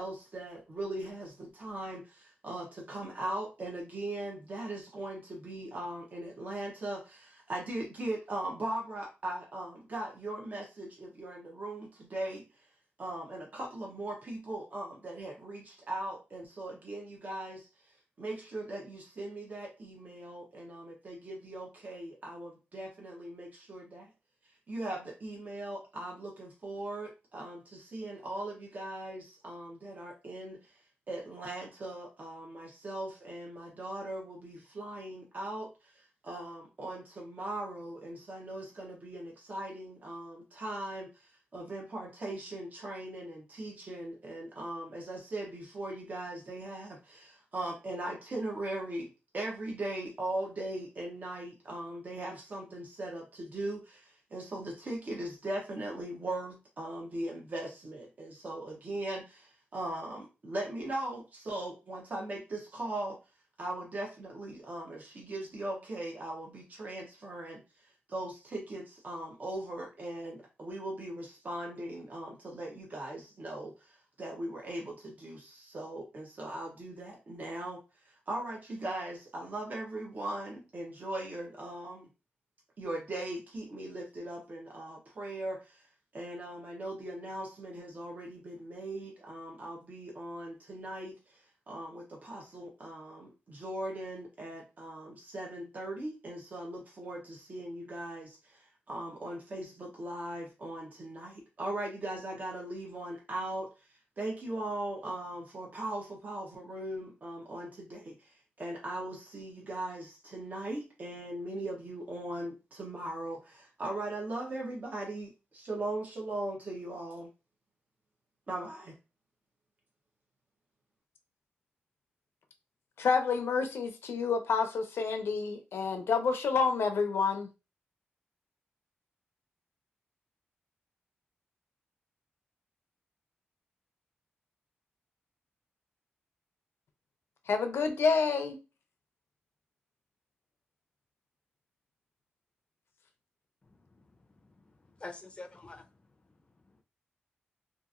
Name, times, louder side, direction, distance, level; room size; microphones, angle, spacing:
voice 1, 0.0-12.7 13.0-24.1 24.7-63.2 63.6-82.1 82.8-85.9 86.1-117.3 118.5-118.9, right 1 dB, 45° right, 0.8 m, -39 dB
voice 2, 123.0-127.5 137.5-138.6, left 5 dB, 80° left, 0.5 m, -29 dB
voice 3, 143.8-144.2 144.4-145.9 146.3-146.4, left 2 dB, 30° left, 0.5 m, -48 dB
2.8 x 2.5 x 2.4 m
wide cardioid pair, 105°, 4 cm